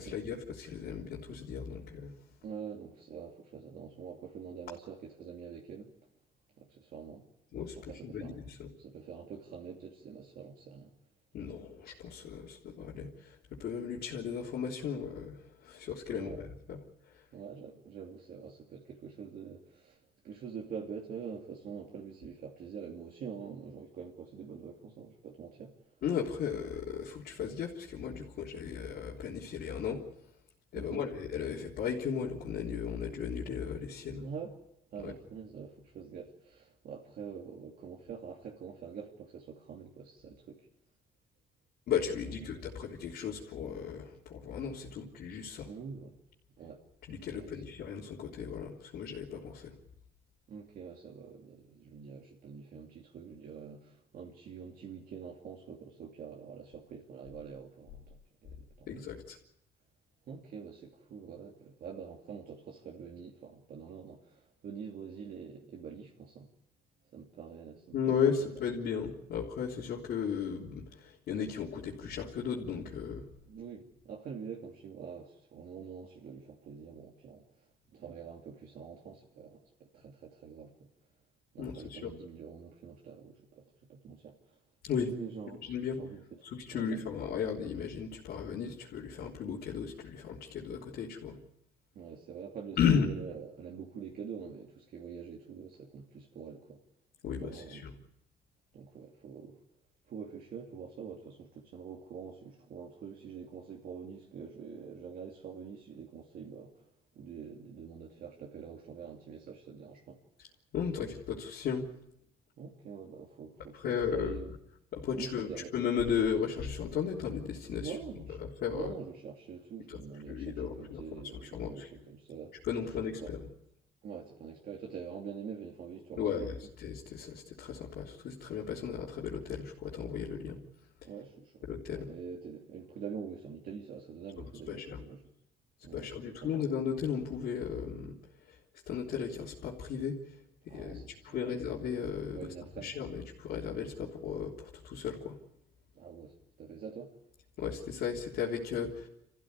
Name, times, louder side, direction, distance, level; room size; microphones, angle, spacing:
voice 1, 0.0-2.1 7.5-8.7 11.3-16.8 26.0-30.0 30.7-34.3 35.0-35.1 41.9-45.7 47.1-49.7 58.9-59.4 67.9-73.2 81.6-82.1 84.8-85.1 85.6-86.0 86.5-91.4 92.8-93.1 97.2-98.0 110.7-111.9 113.7-114.4 114.9-117.9 118.4-118.9 119.9-120.0 120.3-121.0 121.4-121.9 122.6-123.4 126.2-126.5 126.8-130.6 131.7-132.1 134.7-135.0 135.9-138.2 138.5-138.6 138.9-140.2 140.7-141.0 141.3-142.4 142.8-145.4 147.6-149.1, left 7 dB, 65° left, 3.5 m, -35 dB
voice 2, 2.4-5.9 6.6-7.3 7.8-8.4 8.8-10.9 16.1-16.4 17.3-25.8 30.7-31.0 34.2-34.6 34.9-40.7 42.2-42.7 45.6-46.2 46.6-46.8 47.3-47.6 50.5-59.2 60.3-66.5 67.1-68.2 73.5-77.4 77.9-80.9 81.5-84.6 85.1-85.6 86.0-86.2 86.7-87.1 91.9-96.8 97.4-97.8 98.7-99.6 100.1-106.8 107.1-110.2 112.6-114.5 115.1-115.7 117.8-118.5 118.7-122.6 123.2-123.3 124.0-126.6 131.0-131.6 131.9-135.2 135.8-136.5 140.7-141.6 142.3-142.9 145.9-147.2, right 6 dB, 60° right, 2.7 m, -45 dB
26.5 x 15.0 x 9.6 m
cardioid pair, 110°, 17 cm